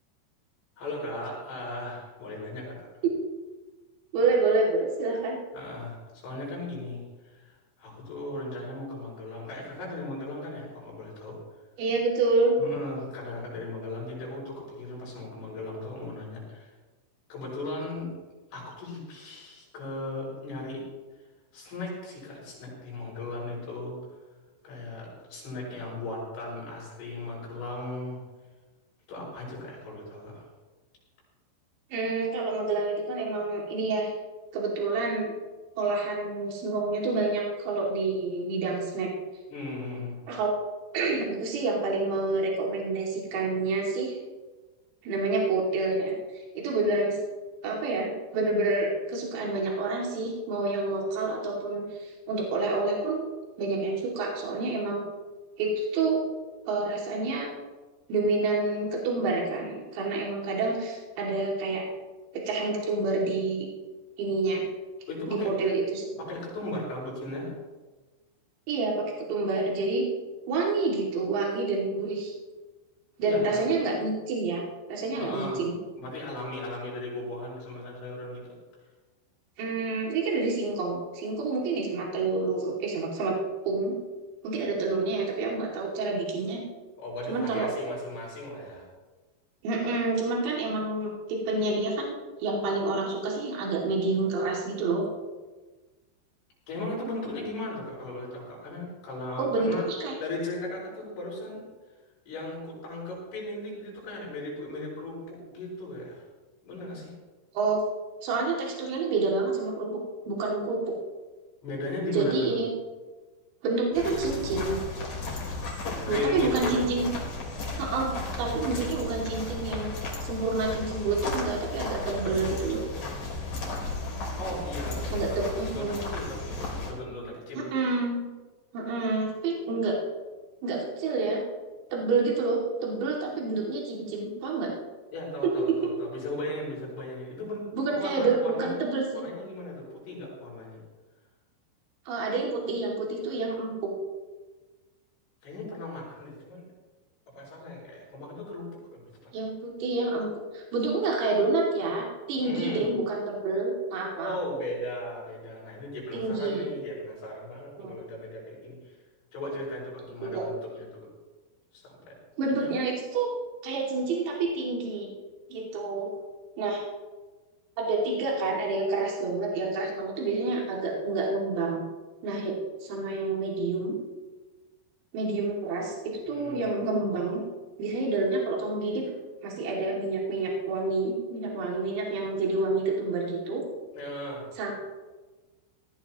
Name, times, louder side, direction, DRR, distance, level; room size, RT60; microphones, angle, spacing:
voice 1, 0.8-2.9 5.5-11.4 12.6-16.7 17.3-18.1 18.5-20.8 21.5-24.0 24.6-28.2 29.1-30.4 39.5-40.1 65.1-65.6 66.1-67.5 73.2-73.7 75.1-75.6 75.9-78.4 87.0-88.9 96.7-99.9 100.2-101.6 102.3-106.2 106.6-107.1 111.6-112.5 116.0-116.8 124.3-125.4 125.6-127.7 135.1-140.8 145.4-146.7 147.3-149.3 152.4-152.9 154.1-158.9 159.3-161.1 161.7-162.2 162.5-162.7 176.3-176.7 183.9-184.5, left 1 dB, 80° left, -5 dB, 8.6 m, -37 dB
voice 2, 4.1-5.4 11.8-12.5 31.9-34.1 34.5-35.3 35.8-39.1 40.3-40.5 40.9-44.2 45.0-47.2 47.6-53.3 53.6-55.0 55.6-56.2 56.7-57.5 58.1-61.8 62.4-63.7 64.2-64.7 65.3-66.1 68.7-70.0 70.5-72.3 73.2-74.6 74.9-75.8 79.6-83.4 83.6-83.9 84.4-86.6 87.3-87.7 89.6-95.0 99.4-100.2 107.5-107.8 108.2-110.0 110.3-110.8 112.1-112.7 113.6-114.8 116.1-117.1 117.8-118.1 118.4-119.9 120.2-122.8 125.1-126.1 127.6-128.2 128.7-130.0 130.6-131.4 131.9-134.7 135.4-135.9 137.7-139.2 142.1-144.0 149.3-150.3 150.5-154.4 156.1-156.7 157.8-158.0 160.2-160.5 162.4-163.3 163.6-165.1 165.5-166.1 166.6-166.8 167.8-171.8 172.2-174.0 175.1-176.0 176.3-177.4 177.8-179.1 179.4-183.6 184.6-184.7, right 3 dB, 70° right, -3 dB, 4.7 m, -28 dB
sound 1, 113.9-126.9, left 2 dB, 45° left, 4.3 m, -34 dB
19.5 x 15.5 x 3.0 m, 1.3 s
omnidirectional pair, 5.4 m